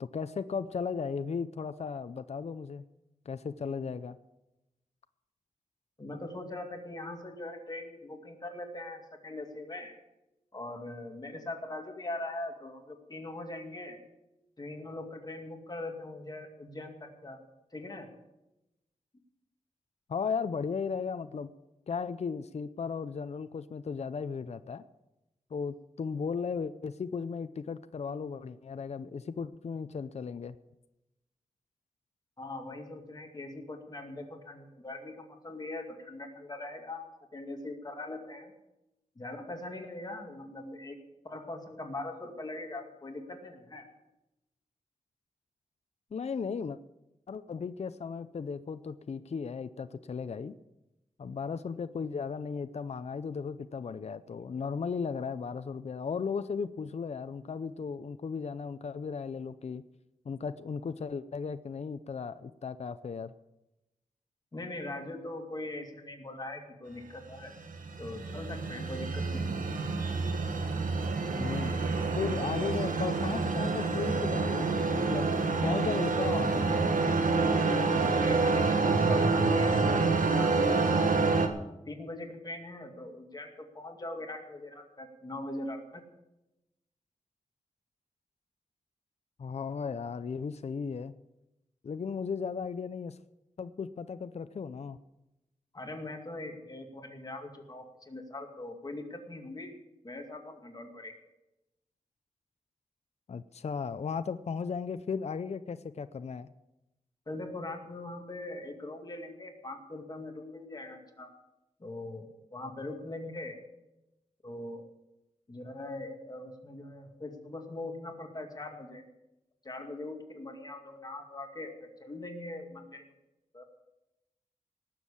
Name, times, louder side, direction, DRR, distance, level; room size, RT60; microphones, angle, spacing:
voice 1, 0.0-2.8 3.3-4.2 20.1-21.5 21.9-24.8 25.5-30.6 46.1-46.8 47.3-50.5 51.2-59.8 60.3-63.3 71.4-71.8 72.1-75.3 75.6-77.0 89.4-91.1 91.8-93.2 93.6-95.0 103.3-106.5, left 5 dB, 55° left, 11 dB, 0.5 m, -36 dB
voice 2, 6.0-9.9 10.5-14.0 14.6-17.4 17.7-18.1 32.4-38.5 39.2-41.0 41.2-43.9 64.5-67.5 68.0-69.7 77.7-79.9 80.3-81.2 81.9-86.0 95.7-99.7 100.0-101.1 107.3-111.3 111.8-113.6 114.4-114.9 115.5-119.0 119.6-123.0 123.5-123.6, left 2 dB, 30° left, 3 dB, 2.3 m, -41 dB
sound 1, 67.4-81.5, right 3 dB, 85° right, 1.6 m, -27 dB
18.5 x 7.3 x 8.6 m, 0.93 s
wide cardioid pair, 135°, 14 cm